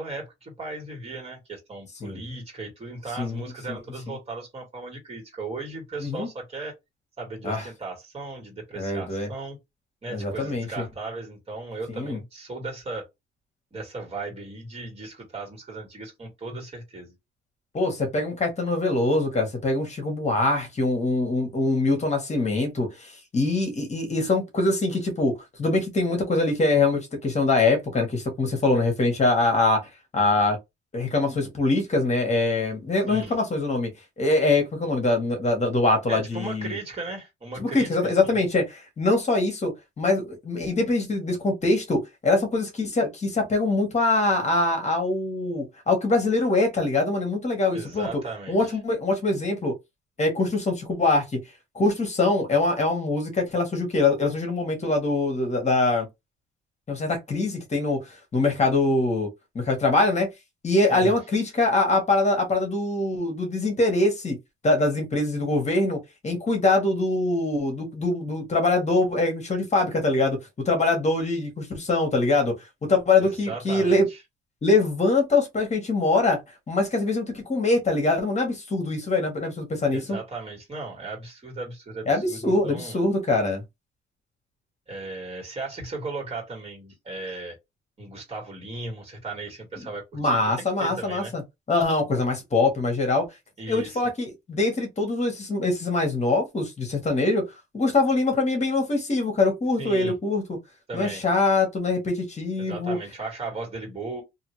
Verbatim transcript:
na época que o país vivia, né? Questão sim. política e tudo, então sim, as músicas sim, eram todas sim. voltadas para uma forma de crítica. Hoje o pessoal uhum. só quer saber de ostentação, ah, de depreciação, é, né? De exatamente. Coisas descartáveis. Então eu sim. também sou dessa, dessa vibe aí de, de escutar as músicas antigas com toda certeza. Pô, você pega um Caetano Veloso, cara, você pega um Chico Buarque, um, um, um Milton Nascimento, e, e, e são coisas assim que, tipo, tudo bem que tem muita coisa ali que é realmente questão da época, né, questão, como você falou, né, referente a, a, a reclamações políticas, né, é, não é reclamações o nome, é, é, como é que é o nome da, da, da- do ato É lá tipo uma de... crítica, né? Uma Tipo, crítica, crítica, exa- assim. exatamente, é. Não só isso, mas independente de- desse contexto, elas são coisas que se, que se apegam muito a, a- ao, ao que o brasileiro é, tá ligado, mano? É muito legal isso. Pronto, um Exatamente. ótimo, um ótimo exemplo é Construção do Chico Buarque. Construção é uma, é uma música que ela surgiu o quê? Ela, ela surgiu no momento lá do, da, da- é uma certa crise que tem no, no mercado, no mercado de trabalho, né? E é- ali é uma Sim. crítica à, à parada, à parada do, do desinteresse da- das empresas e do governo em cuidar do, do, do, do- do trabalhador é, chão de fábrica, tá ligado? Do trabalhador de, de construção, tá ligado? O trabalhador que, que le- Exatamente. levanta os prédios que a gente mora, mas que às vezes não tem o que comer, tá ligado? Não é absurdo isso, velho? Não é não é absurdo pensar nisso? Exatamente. Não, é absurdo, é absurdo, é É absurdo. absurdo, Então, absurdo, cara. é, você acha que se eu colocar também é, um Gustavo Lima, um sertanejo, assim, o pessoal vai curtir? Tem Massa, que ter massa, também, né? massa. Aham, uma coisa mais pop, mais geral. Eu vou te falar Isso. que, dentre todos esses, esses mais novos de sertanejo, o Gustavo Lima pra mim é bem inofensivo, cara. Eu curto ele, eu Sim, curto. Não é também. chato, não é repetitivo. Exatamente. Eu acho a voz dele boa.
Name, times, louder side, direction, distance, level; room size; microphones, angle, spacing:
voice 1, 0.0-6.7 7.2-9.6 10.0-13.1 13.7-17.1 33.1-33.3 36.1-38.3 47.7-48.8 60.9-61.2 73.2-74.2 79.9-83.0 84.9-87.6 88.0-91.3 93.6-94.0 99.8-100.1 100.9-101.2 102.6-104.2, right 3 dB, 30° right, 1.8 m, -36 dB
voice 2, 8.8-9.3 10.1-10.9 11.9-12.2 17.7-25.3 25.6-29.8 30.1-30.6 30.9-33.9 34.2-36.8 37.6-48.1 48.5-49.7 50.2-51.4 51.7-56.1 56.9-59.3 59.5-60.3 60.6-64.4 64.6-72.6 72.8-74.1 74.6-76.4 76.7-80.2 82.1-83.6 90.1-91.4 91.7-93.2 93.7-97.4 97.7-100.4 100.9-103.0, left 2 dB, 35° left, 1.4 m, -23 dB
2.7 x 2.7 x 3.0 m
cardioid pair, 90°, 20 cm